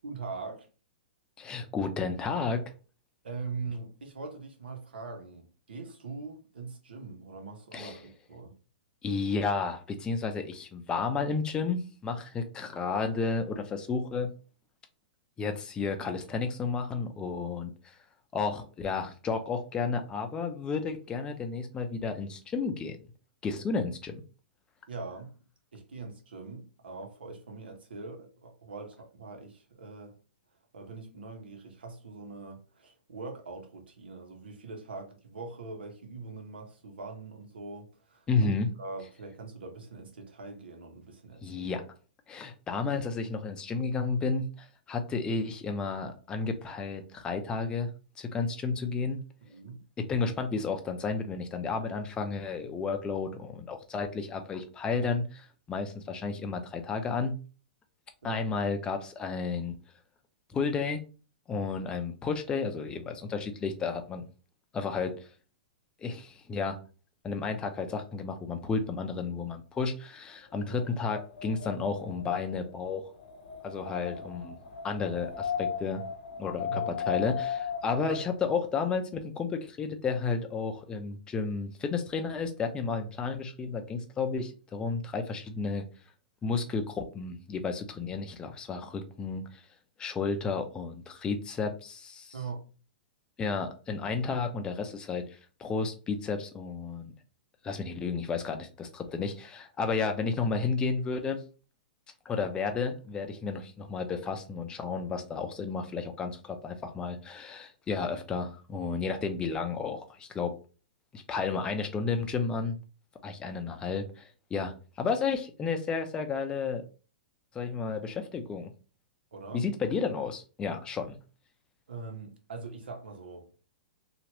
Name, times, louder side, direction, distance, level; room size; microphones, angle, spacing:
voice 1, 0.0-0.7 3.2-8.6 24.9-25.3 25.7-30.1 30.7-38.3 38.8-41.4 49.4-49.8 58.2-58.5 76.7-76.9 92.3-92.7 119.3-119.6 121.9-123.5, right 4 dB, 85° right, 1.0 m, -42 dB
voice 2, 1.4-2.6 7.7-8.0 9.0-14.3 15.4-17.9 18.3-23.0 23.4-24.2 38.3-38.7 41.4-41.8 42.3-47.9 48.2-49.2 50.0-57.4 58.2-59.8 60.5-61.0 61.5-64.3 64.7-65.3 66.0-66.8 67.2-73.1 73.6-74.6 74.8-76.0 76.4-85.8 86.4-89.6 90.0-92.3 93.4-97.1 97.6-101.4 102.3-110.5 111.1-112.8 113.2-116.8 117.5-118.7 119.5-121.2, left 4 dB, 15° left, 0.5 m, -32 dB
Wind, 70.5-78.5, left 7 dB, 55° left, 0.7 m, -37 dB
3.0 x 2.4 x 2.9 m
hypercardioid pair, 135°, 5 cm